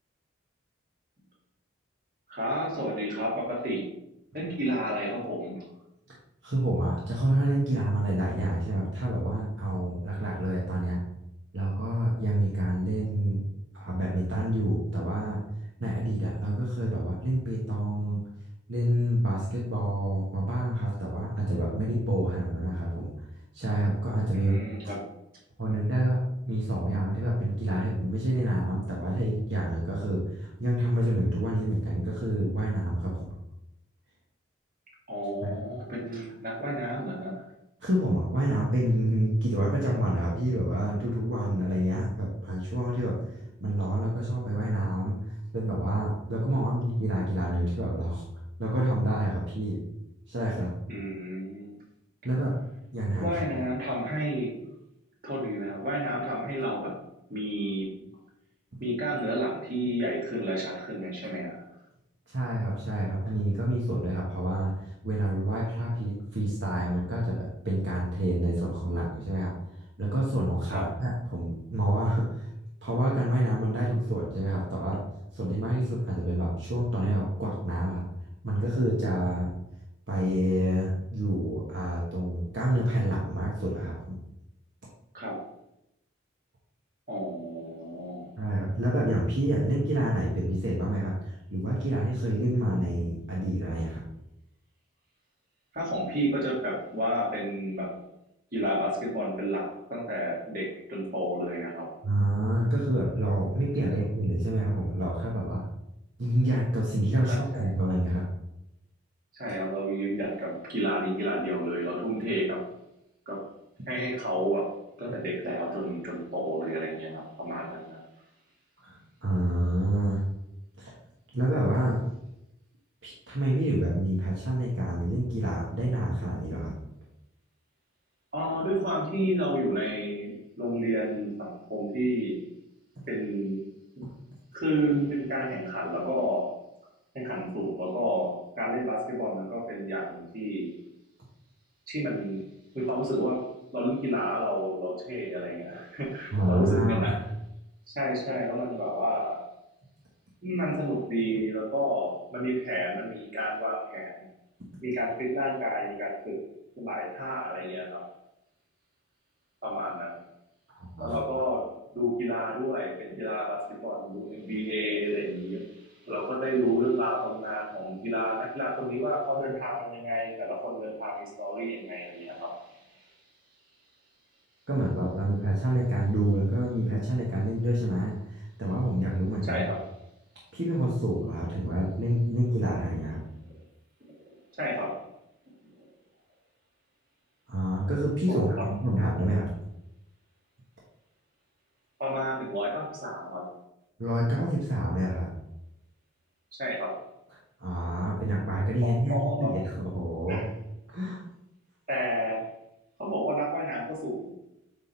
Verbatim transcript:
ครับสวัสดีครับปกติเล่นกีฬาอะไรครับผมคือผมอ่ะจะค่อนข้างเล่นกีฬามาหลายๆอย่างใช่ไหมครับถ้าแบบว่าเอาหลักๆเลยตอนเนี้ยเราก็ยังมีการเล่นอ่าแบดมินตันอยู่แต่ว่าในอดีตอ่ะเราก็เคยแบบว่าเล่นเปตองเล่นบาสเกตบอลมาบ้างครับแต่ว่าอาจจะแบบไม่ได้โปรขนาดนั้นนะครับผมใช่ครับก็อาจจะอืมีมครับพอนึกได้ก็มีสองอย่างที่แบบเป็นกีฬาที่ผมไม่ใช่ในน้ำแต่ว่าถ้าอีกอย่างหนึ่งก็คือยังทำมาจนถึงทุกวันนี้เหมือนกันก็คือว่ายน้ำครับผม อ๋อเป็นนักว่ายน้ำเหรอฮะคือผมอะว่ายน้ำเป็นกิจวัตรประจำวันนะครับพี่แบบว่าทุกๆวันอะไรเงี้ยแบบบางช่วงที่แบบมันร้อนเราก็ชอบไปว่ายน้ำเป็นแบบว่าเราก็มองว่ามันเป็นกีฬากีฬาหนึ่งที่แบบเราเราก็ทำได้ครับพี่ใช่ครับอืมแล้วแบบอย่างถามว่ายพี่น้ำทำให้โทษทีนะครับว่ายน้ำทำให้เราแบบมีมีกล้ามเนื้อหลังที่ใหญ่ขึ้นและชัดขึ้นเนี่ยใช่ไหมฮะใช่ครับใช่ครับอันนี้ก็มีส่วนด้วยครับเพราะว่าเวลาเราว่ายท่าฟรีสไตล์มันก็จะแบบเป็นการเทรนในส่วนของหลังใช่ไหมครับแล้วก็ส่วนของขาครับเนี่ยผมมองว่าเพราะว่าการว่ายน้ำมันได้ทุกส่วนใช่ไหมครับแต่ว่าส่วนที่มากที่สุดอาจจะเป็นแบบช่วงตอนที่เรากวักน้ำครับมันก็คือจะไปอยู่อ่าตรงกล้ามเนื้อแผ่นหลังมากสุดอะครับครับอ๋อ ใช่ครับแล้วแบบอย่างพี่อะเล่นกีฬาไหนเป็นพิเศษบ้างไหมครับหรือว่ากีฬาที่เคยเล่นมาในอดีตอะไรอะครับถ้าของพี่ก็จะแบบว่าเป็นแบบกีฬาบาสเกตบอลเป็นหลักตั้งแต่เด็กจนโตเลยนะครับอ่าก็คือแบบเราไม่เปลี่ยนอะไรอย่างอื่นเลยใช่ไหมครับผมเราแค่แบบว่ายืนหยัดกับสิ่งที่เราชอบอใช่ ย่างเดียวอะไรอย่างเงี้ยครับใช่ครับเรายืนหยัดกับกีฬานี้กีฬาเดียวเลยเราทุ่มเทกับกับให้ให้เขาแบบตั้งแต่เด็กแล้วจนจนโตเลยอะไรเงี้ยครับประมาณนั้นนะอ่าแล้วแบบว่าพี่ทำไมพี่ถึงแบบมีแพชชั่นในการเล่นกีฬาได้นานขนาดนี้เหรอครับอ๋อด้วยความที่เราอยู่ในโรงเรียนสังคมที่เป็นคือมันเป็นการแข่งขันแล้วก็แข่งขันสูงแล้วก็การเล่นบาสเกตบอลมันก็เป็นอย่างหนึ่งที่ที่มันมีความรู้สึกว่าเราเล่นกีฬาเราเราเท่อะไรเงี้ย อ่ เรารู้สึกงั้นนะ าใช่ใช่แล้วมันแบบว่ามันสนุกดีแล้วก็มันมีแผนมันมีการวางแผนมีการฟิตร่างกายมีการฝึกหลายท่าอะไรเงี้ยครับประมาณนั้นแล้วเราก็ดูกีฬาด้วยเป็นกีฬาบาสเกตบอลดู เอ็น บี เอ ออะไรอย่างนี้เราก็ได้รู้เรื่องราวตำนานของกีฬานักกีฬาคนนี้ว่าเขาเดินทางมันยังไงแต่ละคนเดินทางมีสตอรี่ยังไงอะไรเงี้ยครับก็เหมือนแบบเรามีแพชชั่นในการดูแล้วก็มีแพชชั่นในการเล่นด้วยใช่ไหมแต่ว่าผมอยากรู้เหมือนกันว่าใช่ครับพี่เป็นคนสูงเหรอครับถึงว่าเล่นเล่นกีฬาอะไรอย่างเงี้ยครับใช่ครับอ่าก็คือพี่สูงเท่าไหสูงครับร่ผมถามได้ไหมครับประมาณหนึ่งร้อยเก้าสิบสามครับร้อยเก้าสิบสามเลยเหรอครับ ใช่ครับอ๋อเป็นนักบาสก็ดีนะเนี่ยพี่โอ้โหแต่เขาบอกว่านักว่ายน้ำก็สูง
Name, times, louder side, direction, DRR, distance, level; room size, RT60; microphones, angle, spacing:
voice 1, 2.3-3.9 4.3-5.6 24.3-25.0 35.1-37.5 50.9-51.8 53.2-54.6 55.2-57.0 57.3-57.9 58.8-61.6 70.7-70.9 85.1-85.4 87.1-88.3 95.7-97.9 98.5-101.9 103.8-104.0 107.2-107.7 109.3-112.6 113.3-113.4 113.9-114.7 115.0-118.0 128.3-132.4 133.1-133.6 134.0-134.1 134.5-136.5 137.1-140.7 141.9-142.4 142.7-143.4 143.7-147.2 148.0-149.4 150.4-154.1 154.8-156.4 156.8-158.0 159.6-160.2 161.0-161.6 161.9-172.8 179.5-179.8 184.6-185.0 188.3-188.6 192.0-193.4 196.6-196.9 198.8-199.6 200.3-200.4 201.9-202.4 203.0-204.3, equal, 45° right, -3 dB, 2.2 m, -31 dB
voice 2, 6.4-11.1 11.5-13.4 13.7-15.4 15.8-18.2 18.7-23.1 23.5-24.5 25.6-26.2 26.5-33.4 35.4-35.5 37.8-43.2 43.6-48.2 48.6-49.8 50.3-50.7 52.2-52.5 52.9-53.3 53.6-53.7 62.3-69.5 70.0-72.5 72.8-75.0 75.3-78.0 78.4-79.5 80.1-84.2 88.4-94.0 102.0-105.6 106.2-108.2 118.8-120.2 120.8-120.9 121.3-122.0 123.0-126.7 146.3-147.1 161.0-161.2 174.7-179.6 180.5-183.2 187.5-189.5 194.0-195.3 197.6-200.4 200.9-201.2, right 1 dB, 70° right, -4 dB, 1.3 m, -28 dB
8.0 x 3.8 x 4.4 m, 0.84 s
head